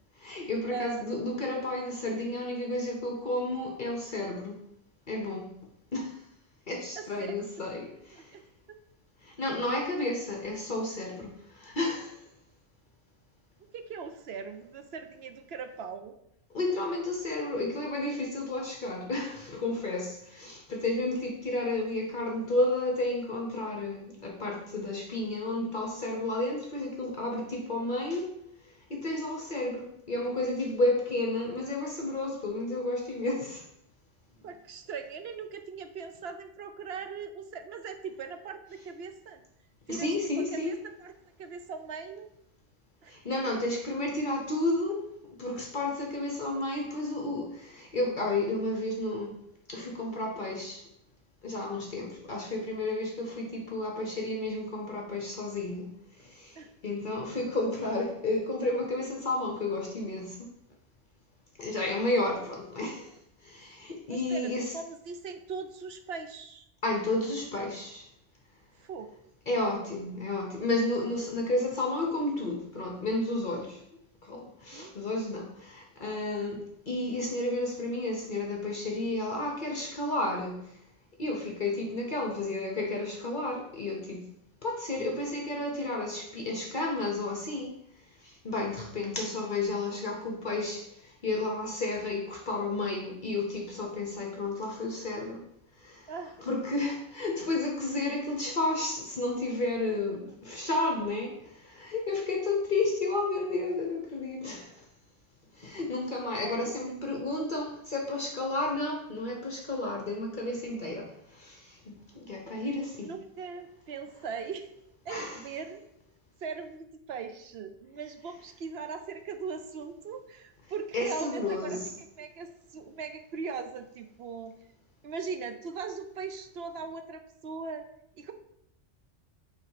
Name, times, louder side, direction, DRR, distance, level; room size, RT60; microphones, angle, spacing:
voice 1, 0.2-4.6 5.1-5.5 5.9-6.2 6.7-8.3 9.2-12.2 16.5-28.3 28.9-33.6 39.9-40.8 43.1-45.1 45.4-49.4 49.7-50.9 51.4-55.9 56.2-60.5 61.6-63.1 63.4-64.7 66.8-68.1 69.5-73.8 74.2-80.7 81.2-84.2 84.6-87.8 88.2-95.4 95.8-96.1 96.4-104.8 105.5-113.1 115.1-115.4 120.9-121.9, left 2 dB, 45° left, 1 dB, 0.9 m, -32 dB
voice 2, 0.7-1.1 7.0-7.8 8.1-8.4 13.7-16.1 34.4-39.4 39.9-40.2 40.5-41.1 41.4-42.3 43.0-43.2 43.4-43.6 56.5-56.7 64.1-66.7 68.8-69.1 74.7-75.0 96.1-96.4 99.9-100.2 106.4-106.7 112.9-114.7 115.0-115.8 116.4-124.5 125.0-127.9 128.1-128.3, right 5 dB, 60° right, 7 dB, 0.8 m, -40 dB
8.2 x 2.9 x 4.7 m, 0.77 s
omnidirectional pair, 1.2 m